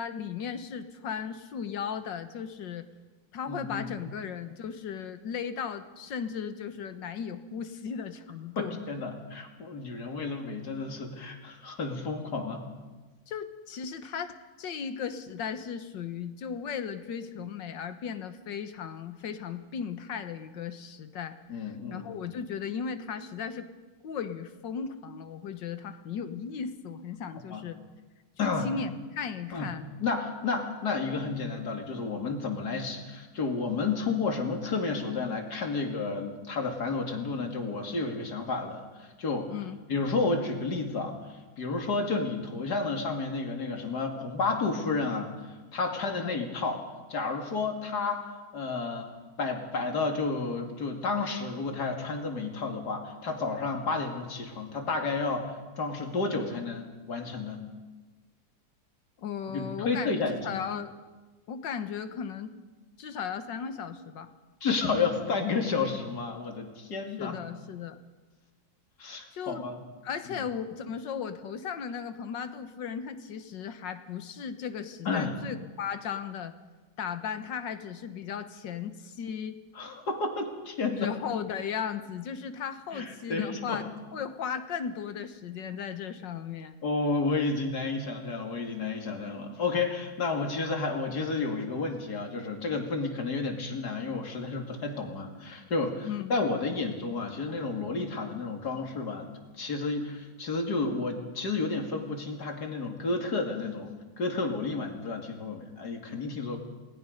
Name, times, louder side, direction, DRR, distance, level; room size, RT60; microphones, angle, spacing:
voice 1, 0.0-2.8 3.3-8.8 13.3-21.7 21.9-23.7 24.0-27.8 28.4-29.9 39.5-39.8 46.1-46.4 59.2-61.0 61.5-62.5 63.0-64.3 67.2-68.0 69.3-69.7 70.0-76.5 77.0-79.6 81.0-86.8 96.0-96.3, left 7 dB, 75° left, 10 dB, 1.8 m, -36 dB
voice 2, 3.5-3.9 8.6-12.6 21.5-22.1 27.5-27.6 28.4-28.7 29.5-29.7 30.0-39.5 39.9-46.8 47.1-49.1 49.4-57.6 59.5-60.6 64.6-67.4 69.0-69.8 70.3-70.4 75.1-75.3 79.7-81.1 82.9-83.8 86.8-106.6, left 4 dB, 55° left, 3 dB, 2.9 m, -31 dB
29.0 x 20.0 x 5.3 m, 1.2 s
omnidirectional pair, 2.0 m